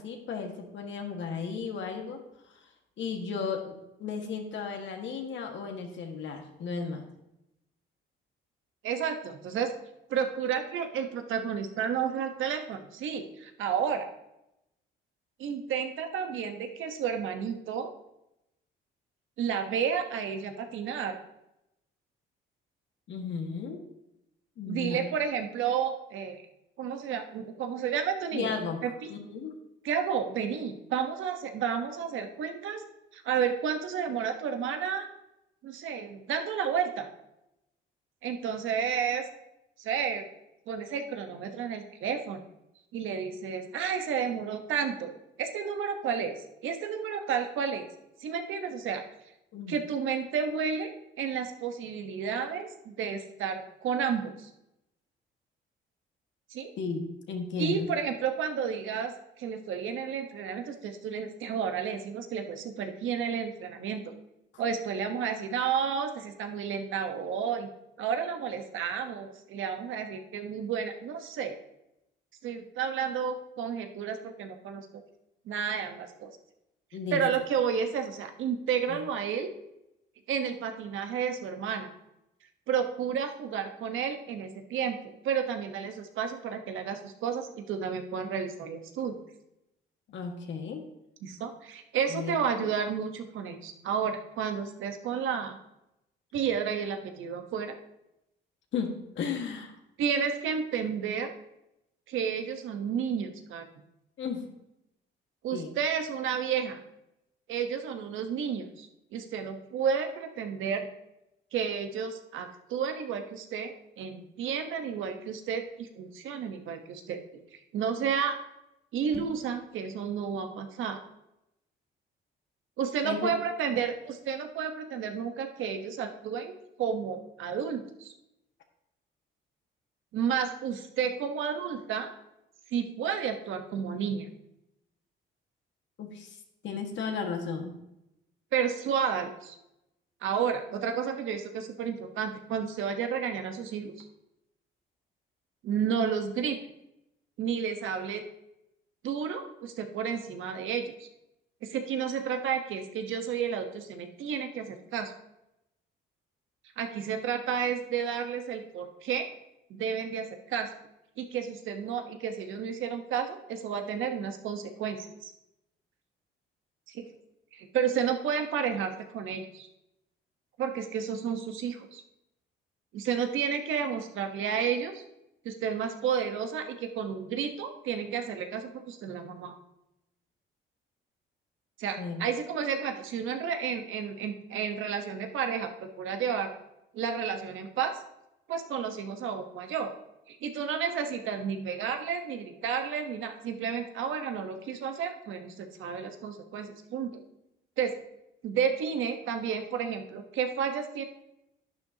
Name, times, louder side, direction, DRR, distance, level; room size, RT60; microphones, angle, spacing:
voice 1, 0.0-2.2 3.0-7.0 23.1-23.8 24.6-25.0 28.3-28.8 29.1-29.5 49.5-49.7 56.8-57.9 64.5-64.6 76.9-77.2 78.9-79.0 90.1-90.8 92.1-92.3 92.6-92.7 98.7-99.7 104.2-104.4 105.5-105.7 123.0-123.3 136.0-136.3 136.6-137.7 182.0-182.2, left 5 dB, 70° left, 3 dB, 1.7 m, -34 dB
voice 2, 8.8-9.7 10.1-14.1 15.4-17.9 19.4-21.2 24.7-26.4 26.8-28.5 28.8-29.1 29.8-32.8 33.1-35.1 35.6-37.1 38.2-39.3 39.8-40.2 40.7-42.4 42.9-45.1 45.4-46.4 46.6-47.9 48.2-49.0 49.7-50.9 51.2-54.5 56.5-56.7 57.6-59.1 59.4-64.2 64.6-67.7 68.0-71.6 72.4-75.0 75.5-76.3 77.1-79.5 80.3-81.9 82.7-89.2 91.2-95.6 96.3-97.8 100.0-101.3 102.1-103.7 105.4-106.8 107.5-110.9 111.5-117.4 117.7-118.4 118.9-121.0 122.8-126.5 126.8-128.1 130.1-132.1 132.7-134.3 138.5-139.5 140.2-143.9 145.6-146.6 147.4-148.2 149.0-151.1 151.6-155.1 156.8-159.3 159.7-160.7 161.2-165.3 166.9-167.1 167.5-169.7 170.6-172.0 172.9-175.0 175.4-179.5 181.8-186.5 186.9-188.0 188.5-189.9 190.3-197.2 197.8-197.9 198.4-201.0, right 7 dB, 80° right, 6 dB, 1.1 m, -31 dB
sound 1, 119.0-119.5, right 2 dB, 30° right, 2.8 m, -42 dB
11.5 x 9.7 x 2.8 m, 0.87 s
cardioid pair, 90°, 20 cm